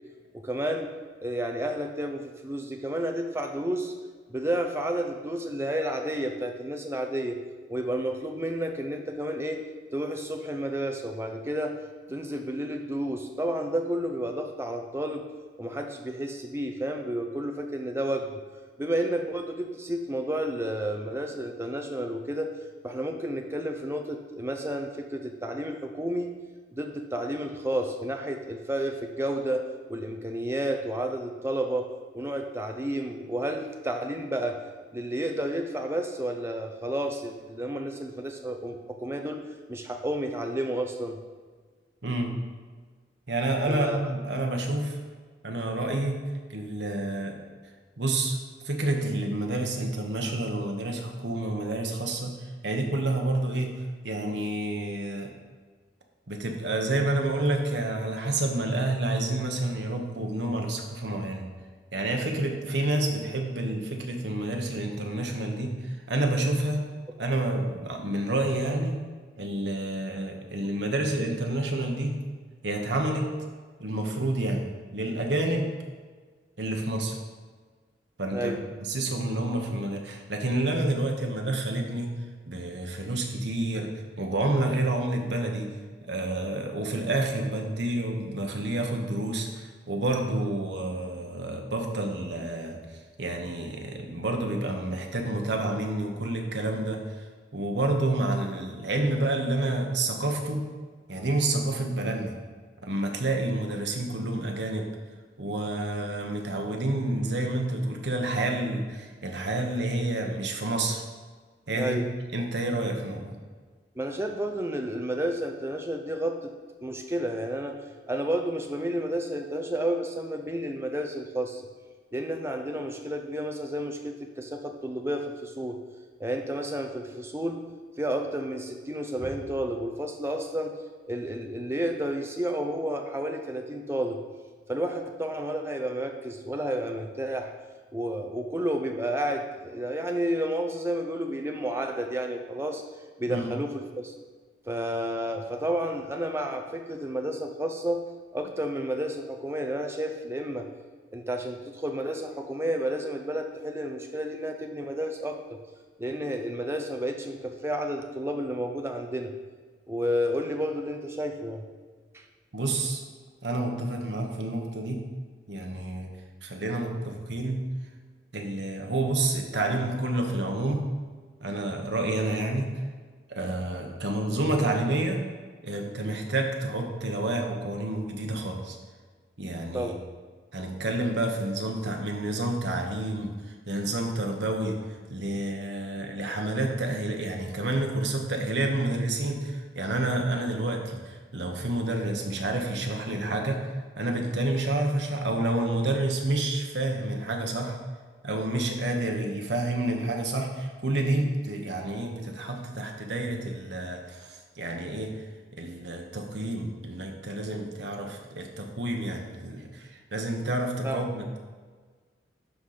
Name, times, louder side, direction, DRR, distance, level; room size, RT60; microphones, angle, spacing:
voice 1, 0.3-0.9 1.2-3.9 4.3-7.4 7.7-9.6 9.9-11.8 12.1-15.3 15.6-18.3 18.8-22.5 22.8-26.3 26.7-31.9 32.1-34.6 34.9-39.4 39.7-41.2 43.7-44.0 78.3-78.6 111.8-112.1 114.0-116.5 116.8-121.6 122.1-125.8 126.2-127.7 128.0-130.7 131.1-134.2 134.7-137.5 137.9-142.8 143.2-144.1 144.7-148.0 148.3-150.7 151.1-155.6 156.0-159.3 159.9-161.6 162.1-162.2 179.7-180.0 210.8-211.0, right 1 dB, 15° right, 4 dB, 0.7 m, -31 dB
voice 2, 42.0-42.3 43.3-45.0 45.4-46.2 46.5-47.4 48.0-48.4 48.6-52.3 52.6-53.7 54.0-55.3 56.3-61.5 61.9-66.9 67.2-69.0 69.4-72.2 72.6-73.3 73.8-75.7 76.6-77.2 78.2-82.1 82.5-83.9 84.2-85.7 86.0-92.8 93.2-97.0 97.5-100.7 101.1-102.3 102.8-104.9 105.4-111.0 111.7-112.0 112.3-113.3 143.3-143.5 162.5-163.0 163.4-165.1 165.5-166.1 166.4-167.6 168.3-170.9 171.4-172.7 173.3-175.2 175.6-178.8 179.4-179.9 180.5-183.3 183.7-184.8 185.1-193.7 194.0-197.8 198.2-205.1 205.6-211.4, right 2 dB, 70° right, 2 dB, 1.1 m, -29 dB
11.5 x 4.0 x 5.0 m, 1.5 s
head